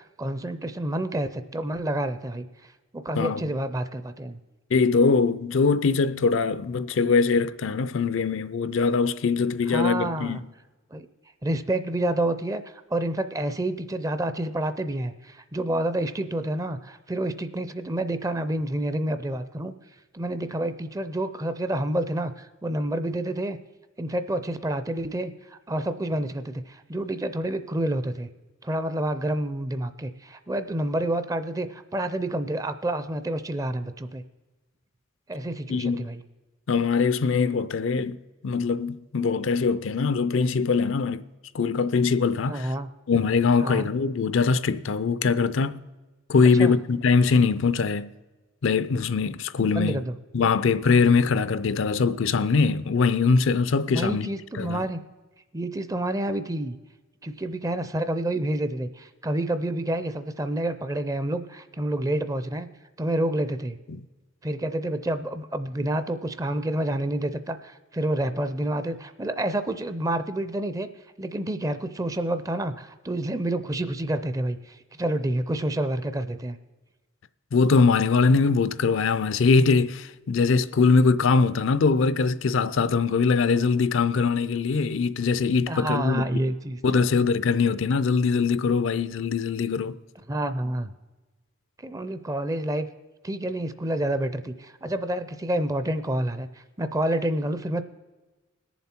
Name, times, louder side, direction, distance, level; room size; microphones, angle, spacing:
voice 1, 0.0-2.5 2.9-4.4 9.7-10.4 10.9-11.1 11.4-19.7 20.1-23.6 24.0-28.3 28.6-34.2 35.3-36.2 42.5-42.9 43.6-43.9 46.6-46.8 49.7-50.1 53.9-55.0 55.5-56.8 57.2-62.7 63.0-63.8 64.4-70.9 71.2-76.6 85.7-87.1 90.3-90.9 91.8-92.9 93.2-97.8, right 1 dB, 15° right, 0.4 m, -28 dB
voice 2, 4.7-10.4 35.7-36.0 36.7-38.2 38.4-41.2 41.5-42.7 43.1-45.8 46.3-48.1 48.6-50.0 50.3-54.3 54.6-54.8 63.9-64.0 77.5-86.2 86.8-90.0, left 4 dB, 65° left, 0.4 m, -22 dB
21.0 x 7.1 x 4.4 m
head